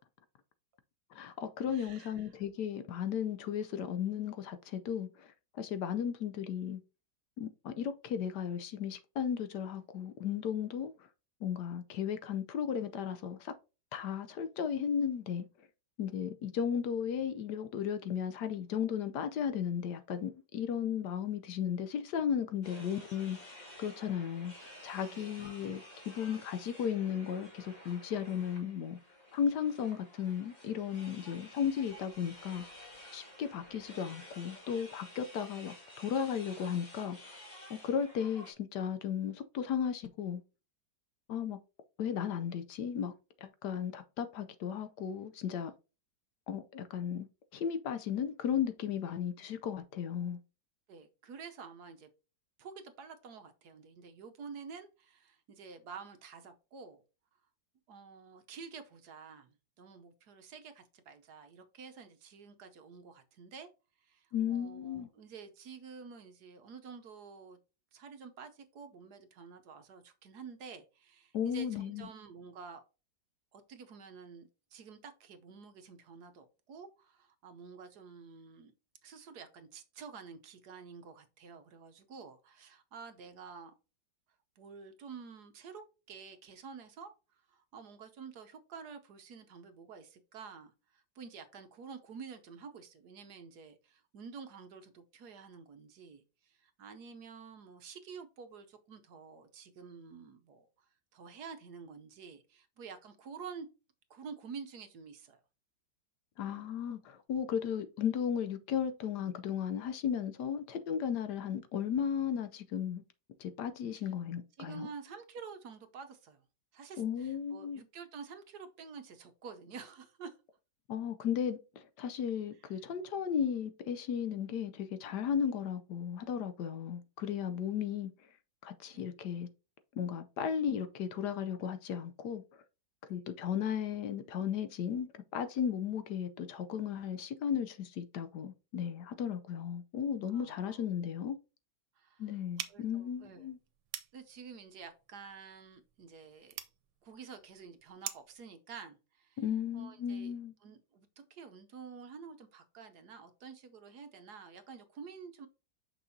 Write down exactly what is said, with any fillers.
어 그런 영상이 되게 많은 조회수를 얻는 거 자체도 사실 많은 분들이 음 '아 이렇게 내가 열심히 식단 조절하고 운동도 뭔가 계획한 프로그램에 따라서 싹 다 철저히 했는데 인제 이 정도의 이뇩 노력이면 살이 이 정도는 빠져야 되는데.' 약간 이런 마음이 드시는데 실상은 근데 몸은 그렇잖아요. 자기의 기본 가지고 있는 걸 계속 유지하려는 뭐 항상성 같은 이런 이제 성질이 있다 보니까 쉽게 바뀌지도 않고 또 바뀌었다가 막 돌아가려고 하니까 어 그럴 때 진짜 좀 속도 상하시고 '아 막 왜 난 안 되지?' 막 약간 답답하기도 하고 진짜 어 약간 힘이 빠지는 그런 느낌이 많이 드실 것 같아요. 네. 그래서 아마 이제 포기도 빨랐던 것 같아요. 근데 근데 요번에는 인제 마음을 다잡고 어 '길게 보자. 너무 목표를 세게 갖지 말자.' 이렇게 해서 인제 지금까지 온 것 같은데 어 음. 인제 지금은 이제 어느 정도 살이 좀 빠지고 몸매도 변화도 와서 좋긴 한데 이제 오 네. 점점 뭔가 어떻게 보면은 지금 딱히 몸무게 지금 변화도 없고 아 뭔가 좀 스스로 약간 지쳐가는 기간인 것 같아요. 그래 가지고 '아 내가 뭘 좀 새롭게 개선해서 아 뭔가 좀 더 효과를 볼 수 있는 방법이 뭐가 있을까?' 뭐 인제 약간 고런 고민을 좀 하고 있어요. 왜냐면 인제 운동 강도를 더 높여야 하는 건지 아니면 뭐 식이요법을 쪼끔 더 지금 뭐 더 해야 되는 건지 뭐 약간 고런 고런 고민 중에 좀 있어요. 아. 오 그래도 운동을 육 개월 동안 그동안 하시면서 체중 변화를 한 얼마나 지금 이제 빠지신 지금 거인가요? 한 삼 킬로 정도 빠졌어요. 사실 뭐 오. 육 개월 동안 삼 킬로 뺀 건 진짜 적거든요. 어 근데 사실 그 천천히 빼시는 게 되게 잘하는 거라고 하더라고요. 그래야 몸이 같이 이렇게 뭔가 빨리 이렇게 돌아가려고 하지 않고 그 네. 또 변화에 변해진 그 빠진 몸무게에 또 적응을 할 시간을 줄 수 있다고 네 하더라고요. 오 너무 아. 잘하셨는데요. 네. 그래서 음. 예. 근데 지금 인제 약간 인제 거기서 계속 인제 변화가 없으니깐 어 인제 음. 운 '어떻게 운동을 하는 걸 좀 바꿔야 되나? 어떤 식으로 해야 되나?' 약간 이제 고민 좀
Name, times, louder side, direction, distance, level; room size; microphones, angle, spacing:
voice 1, 1.1-5.3 5.5-6.8 7.4-10.9 11.4-13.5 13.9-15.5 16.0-29.0 29.3-32.6 33.1-37.2 37.7-40.4 41.3-41.6 42.0-43.1 43.4-45.7 46.5-47.3 47.5-50.4 64.3-65.1 71.3-72.1 106.4-113.0 113.4-114.9 117.0-117.8 120.9-128.1 128.6-129.5 129.9-132.4 133.1-141.4 142.2-143.6 149.4-150.5, left 8 dB, 70° left, 1.2 m, -35 dB
voice 2, 1.7-2.4 25.1-25.3 49.1-49.2 50.9-52.1 52.6-57.0 57.9-63.7 64.0-67.6 67.9-72.8 73.5-78.7 79.0-83.7 84.6-85.8 86.1-87.1 87.5-100.7 101.1-103.7 104.1-105.4 114.0-114.1 114.6-116.4 116.7-120.4 122.7-122.9 127.5-127.7 128.9-129.0 139.5-139.7 140.3-140.8 142.0-142.4 142.7-143.5 144.1-146.6 147.0-149.4 149.7-150.3 150.6-155.5, right 5 dB, 65° right, 1.3 m, -49 dB
sound 1, 22.6-38.5, left 1 dB, 25° left, 2.1 m, -52 dB
sound 2, 142.5-148.4, right 11 dB, 85° right, 1.5 m, -47 dB
6.2 x 6.0 x 2.7 m
omnidirectional pair, 2.0 m